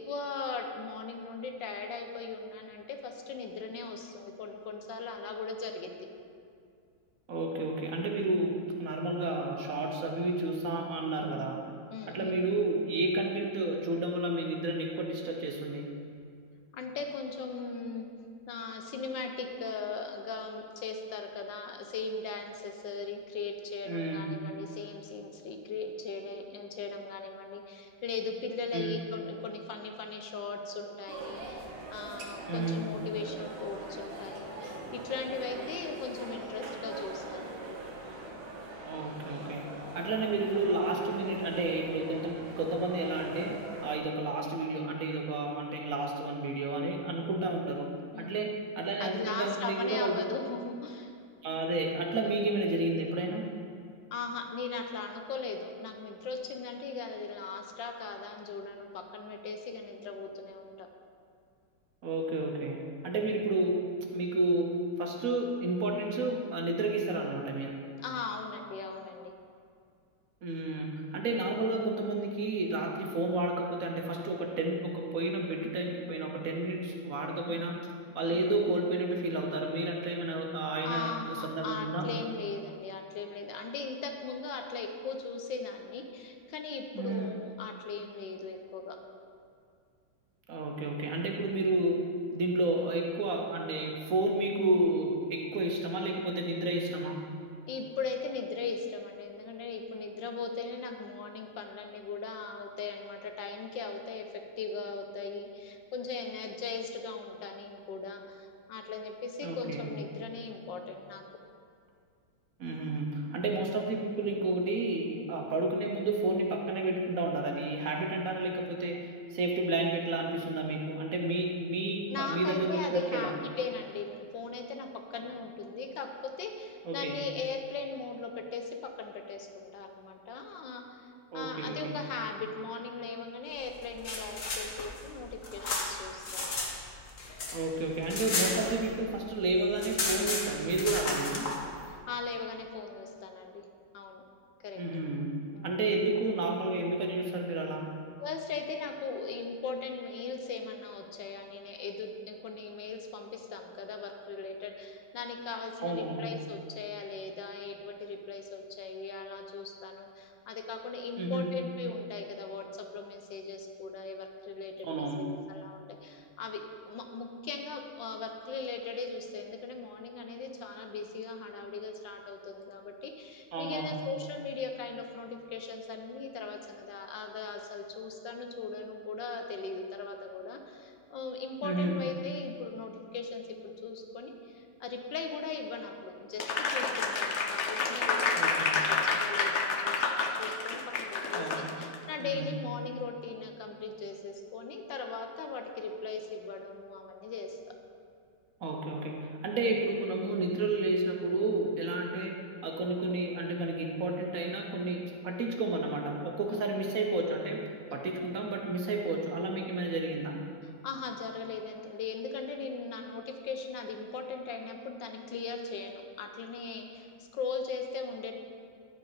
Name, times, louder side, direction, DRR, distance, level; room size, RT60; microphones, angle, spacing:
voice 1, 0.1-6.0 11.3-11.6 11.9-12.4 16.7-18.1 18.5-37.8 39.8-40.0 47.2-47.4 48.1-48.4 49.0-51.1 52.2-52.5 54.1-60.9 68.0-69.3 77.5-77.7 78.3-78.5 80.8-89.0 91.9-92.0 97.7-104.3 104.6-111.2 122.1-126.1 126.4-128.7 129.0-131.0 131.3-136.5 141.9-143.6 143.9-144.2 144.6-145.0 145.5-145.8 148.2-190.0 190.3-197.6 206.5-206.7 207.9-208.1 210.6-218.3, left 4 dB, 70° left, 5 dB, 1.5 m, -39 dB
voice 2, 7.3-11.6 12.1-15.9 23.9-24.4 28.7-29.0 32.5-32.9 38.8-43.5 43.8-47.9 48.2-50.3 51.4-53.4 62.0-63.8 64.1-67.7 70.4-77.8 78.1-82.1 86.9-87.3 90.5-92.0 92.3-97.2 109.4-109.9 112.6-119.0 119.3-123.3 126.8-127.2 131.3-132.0 137.5-141.5 144.8-145.4 145.6-147.8 155.8-156.3 161.2-161.5 164.8-165.4 173.5-174.0 181.6-182.0 188.3-188.8 191.3-191.8 192.2-192.5 198.6-202.4 202.6-207.6 207.9-210.4, right 2 dB, 50° right, 2 dB, 1.2 m, -31 dB
sound 1, 31.1-44.0, right 2 dB, 85° right, 2.0 m, -42 dB
sound 2, 133.8-136.7 137.0-139.2 139.4-139.5 139.7-141.6, left 3 dB, 45° left, 1.4 m, -33 dB
Applause, 186.4-192.0, left 4 dB, 90° left, 0.6 m, -29 dB
13.5 x 5.1 x 4.9 m, 2.3 s
omnidirectional pair, 2.2 m